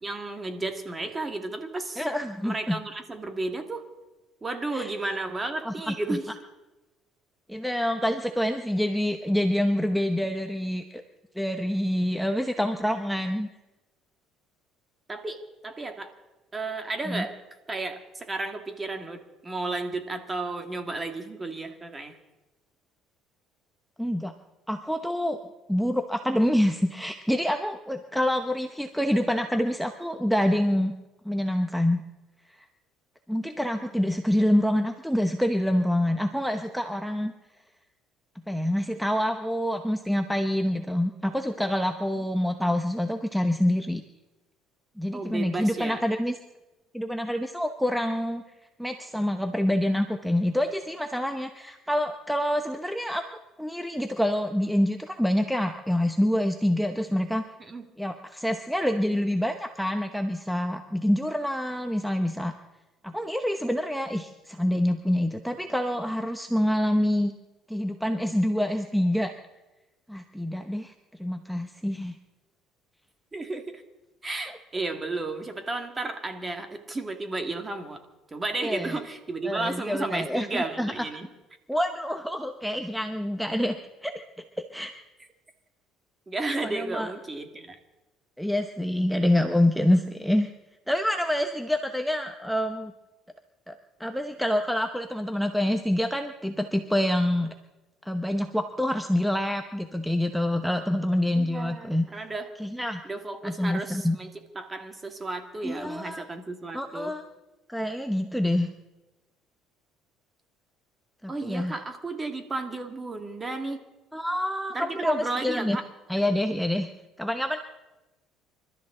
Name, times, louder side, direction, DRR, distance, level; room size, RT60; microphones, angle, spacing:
voice 1, 0.0-2.1 2.4-3.8 4.4-6.3 15.1-16.1 16.5-17.3 17.7-22.2 45.1-46.0 57.6-57.8 73.3-73.8 74.2-78.0 78.3-81.3 86.3-87.8 101.4-102.5 103.0-104.3 104.5-107.1 111.3-113.8 114.7-115.8, right 2 dB, 20° right, 5 dB, 2.2 m, -33 dB
voice 2, 2.0-2.8 4.7-4.9 5.6-6.2 7.5-11.0 11.3-13.5 17.1-17.2 24.0-24.3 24.7-25.4 25.7-30.9 31.2-32.0 32.5-32.6 33.3-37.3 38.5-44.0 45.0-46.3 46.9-48.4 48.8-53.2 53.6-57.4 58.0-62.5 63.0-67.3 67.7-69.3 70.1-70.9 71.2-72.1 74.5-74.6 78.6-79.0 79.4-80.9 81.7-83.8 84.0-84.2 84.7-84.9 86.6-87.1 88.4-90.5 90.9-92.9 93.7-93.8 94.0-97.5 98.0-102.0 102.6-103.0 103.4-104.2 105.6-106.2 106.7-107.2 107.7-108.7 111.2-111.8 114.1-115.8 116.1-116.9 117.2-117.6, left 1 dB, ahead, 6 dB, 1.0 m, -26 dB
27.5 x 13.0 x 3.9 m, 1.0 s
cardioid pair, 100°, 0 cm